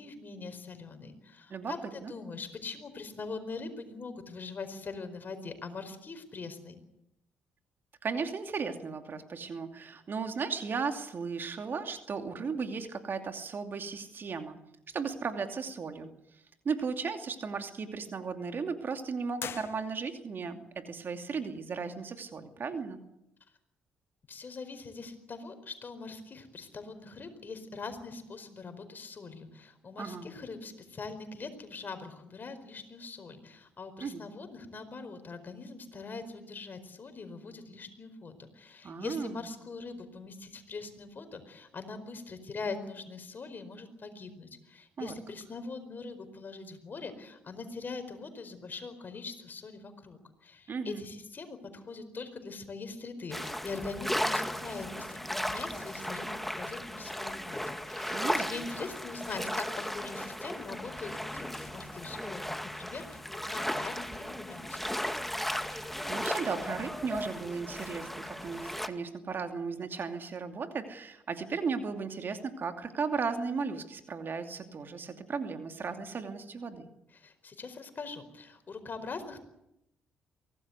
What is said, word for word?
менее соленой. Как ты Любопытно. думаешь, почему пресноводные рыбы не могут выживать в соленой воде, а морские в пресной? Это, конечно, интересный вопрос, почему. Но, знаешь, я слышала, что у рыбы есть какая-то особая система, чтобы справляться с солью. Ну и получается, что морские пресноводные рыбы просто не могут нормально жить вне этой своей среды из-за разницы в соли, правильно? Все зависит здесь от того, что у морских и пресноводных рыб есть разные способы работы с солью. У Ага. морских рыб специальные клетки в жабрах убирают лишнюю соль, а у Мгм. пресноводных наоборот, организм старается удержать соли и выводит лишнюю воду. А, Если морскую рыбу поместить в пресную воду, она быстро теряет нужные соли и может погибнуть. Если вот как. пресноводную рыбу положить в море, она теряет воду из-за большого количества соли вокруг. Эти Мгм. системы подходят только для своей среды, и организм не успевает меняться, если рыба попадет в морскую воду. Ну да. Тебе интересно узнать, как похожие системы работают на суше, как ты живешь, например, как рыбы на рыбах? Ну да, про рыб мне уже было интересно, как у них, конечно, по-разному изначально все работает. А теперь мне было бы интересно, как ракообразные моллюски справляются тоже с этой проблемой, с разной соленостью воды. Сейчас расскажу. У ракообразных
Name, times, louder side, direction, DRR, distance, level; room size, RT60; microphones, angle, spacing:
voice 1, 0.0-6.8 24.3-65.0 77.1-79.4, left 4 dB, 45° left, 8 dB, 4.8 m, -42 dB
voice 2, 8.0-14.6 14.9-16.1 16.6-23.0 30.0-30.3 34.0-34.2 38.8-39.4 45.0-45.1 50.7-51.1 58.1-58.7 65.7-76.9, right 5 dB, 50° right, 6 dB, 2.6 m, -36 dB
sound 1, 19.4-20.4, left 9 dB, 60° left, 0.9 m, -42 dB
sound 2, 53.3-68.9, equal, 5° left, 2.0 m, -36 dB
24.0 x 17.0 x 8.1 m, 0.85 s
hypercardioid pair, 50°, 5 cm